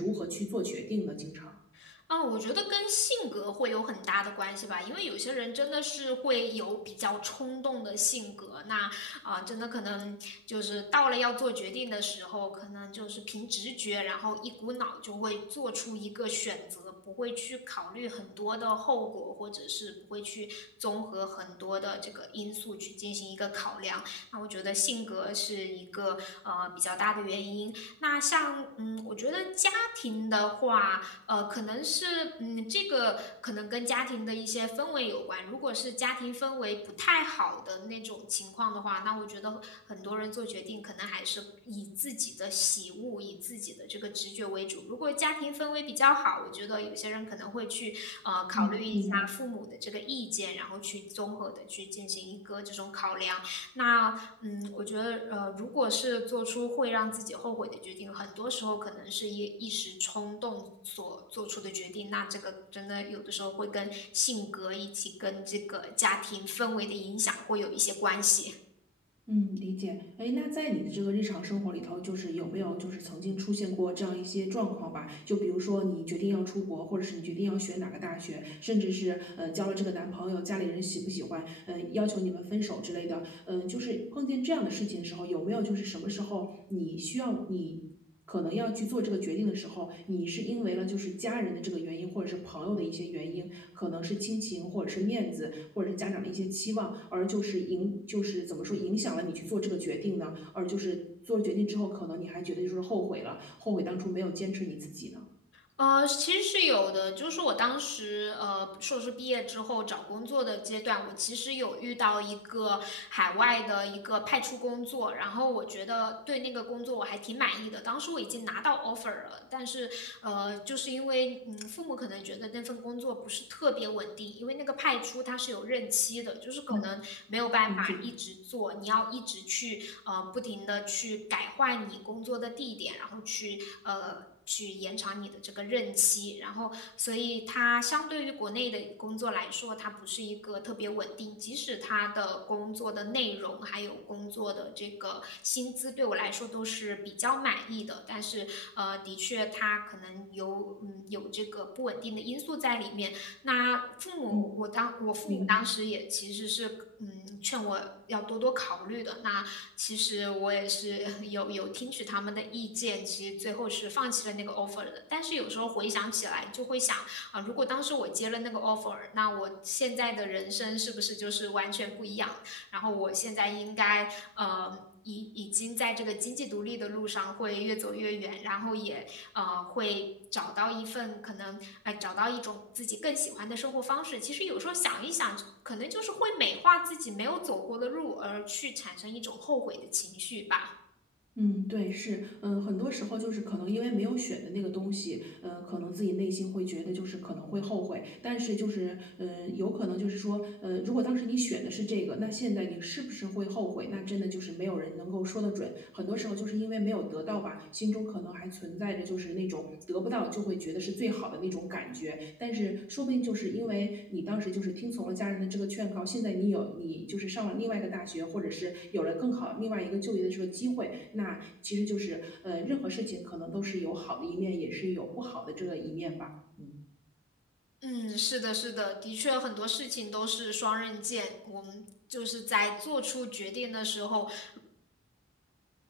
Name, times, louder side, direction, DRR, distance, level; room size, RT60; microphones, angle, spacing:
voice 1, 0.0-1.6 48.5-49.3 69.3-87.8 88.3-101.0 101.3-105.2 126.7-126.9 127.7-128.0 154.3-154.5 155.3-155.6 191.4-226.3 226.6-226.7, equal, 10° right, -2 dB, 3.1 m, -34 dB
voice 2, 1.7-68.6 105.8-134.2 134.5-156.7 157.0-174.8 175.0-180.0 180.3-190.7 227.8-231.8 232.1-234.6, left 4 dB, 75° left, 3 dB, 1.9 m, -33 dB
15.5 x 9.2 x 5.7 m, 0.72 s
head